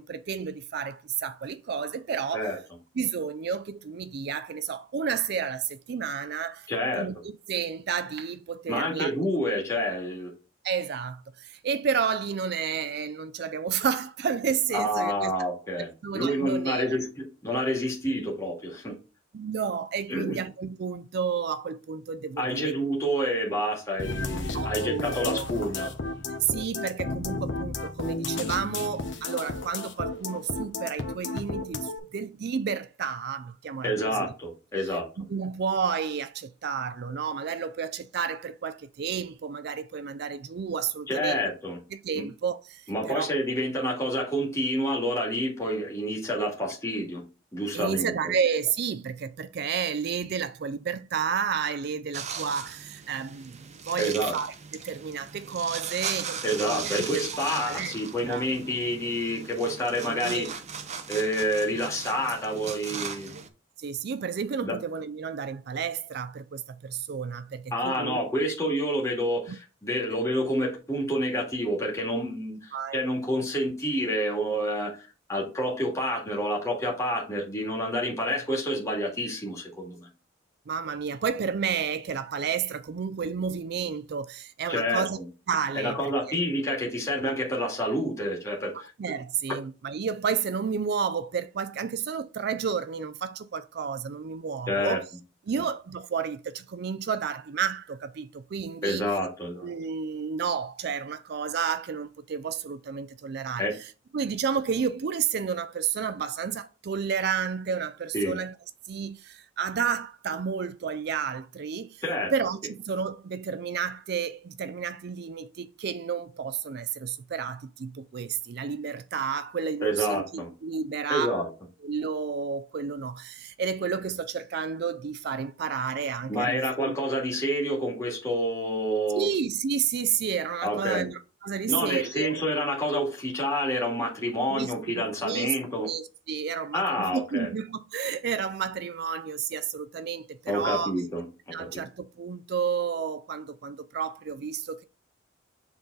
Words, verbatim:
pretendo di fare chissà quali cose, però certo. ho bisogno che tu mi dia, che ne so, una sera alla settimana, certo. mi consenta di poter... Ma anche due, cioè... Esatto, e però lì non è, non ce l'abbiamo fatta, nel senso ah, che questa okay. Lui non, non, ha resisti- non ha resistito proprio. No, e quindi a quel punto, a quel punto devo hai dire... ceduto e basta, hai, hai gettato la spugna. Sì, perché comunque appunto, come dicevamo, allora quando qualcuno supera i tuoi limiti di libertà, mettiamola esatto, così, esatto. non puoi accettarlo, no? Magari lo puoi accettare per qualche tempo, magari puoi mandare giù assolutamente certo. per qualche tempo. Ma però... poi se diventa una cosa continua, allora lì poi inizia a dar fastidio. Inizia a dare, sì, perché, perché lede la tua libertà e lede la tua ehm, voglia esatto. di fare determinate cose. Esatto, e poi spazi, quei momenti di, che vuoi stare magari eh, rilassata, vuoi... Sì, sì, io per esempio non potevo nemmeno andare in palestra per questa persona. Perché ah quindi... no, questo io lo vedo, lo vedo come punto negativo, perché non, cioè non consentire... O, eh, al proprio partner o alla propria partner di non andare in palestra, questo è sbagliatissimo secondo me. Mamma mia, poi per me che la palestra, comunque il movimento è una certo, cosa vitale. È una cosa perché... fisica che ti serve anche per la salute. Cioè per... Eh, sì, ma io poi se non mi muovo per qualche, anche solo tre giorni non faccio qualcosa, non mi muovo, certo. io do fuori, cioè comincio a dar di matto, capito? Quindi esatto, esatto. Mh, no, cioè era una cosa che non potevo assolutamente tollerare. Eh. Quindi diciamo che io, pur essendo una persona abbastanza tollerante, una persona sì. che si adatta molto agli altri, certo, però sì. ci sono determinate, determinati limiti che non possono essere superati, tipo questi, la libertà, quella di non esatto. sentirti libera, esatto. quello, quello no. Ed è quello che sto cercando di far imparare anche. Ma era qualcosa di serio con questo? Sì, sì, sì, sì, era una okay. cosa... No, nel senso era una cosa ufficiale, era un matrimonio, sì, un fidanzamento. Sì, sì, era un matrimonio, ah, okay. era un matrimonio, sì, assolutamente. Però ho capito, ho a un certo punto, quando, quando proprio ho visto che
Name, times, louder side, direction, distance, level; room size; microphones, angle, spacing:
voice 1, 0.0-2.6 3.0-6.7 6.9-9.1 10.6-15.3 16.0-17.0 18.9-19.0 19.3-22.7 24.5-25.6 26.4-34.3 34.8-41.4 41.9-43.3 47.7-57.9 58.3-58.5 60.1-60.5 63.3-63.4 63.8-68.3 69.5-69.6 72.7-73.0 80.7-85.2 85.5-86.4 88.7-95.0 95.5-99.1 99.6-108.5 108.9-112.0 112.3-121.4 121.8-127.0 129.1-132.7 134.5-140.9 141.5-144.8, right 6 dB, 55° right, 0.4 m, -31 dB
voice 2, 6.7-7.1 8.7-10.3 14.7-15.9 16.1-18.9 20.1-20.4 22.4-25.9 26.1-26.2 33.8-35.1 41.1-41.8 42.1-42.3 42.9-47.2 47.5-48.1 54.0-54.3 56.4-60.5 61.1-63.3 64.6-64.8 67.7-80.1 84.7-85.3 85.7-88.9 94.7-95.0 95.5-95.6 98.8-99.7 103.6-103.7 108.1-108.3 112.0-112.3 119.8-120.5 121.1-121.5 126.3-129.3 130.6-131.1 131.7-135.9 136.7-137.5 140.5-141.8, equal, 15° left, 2.1 m, -28 dB
sound 1, 24.0-32.0, left 3 dB, 65° left, 1.0 m, -32 dB
sound 2, 52.1-63.5, right 6 dB, 35° right, 0.7 m, -38 dB
7.1 x 3.9 x 3.9 m
head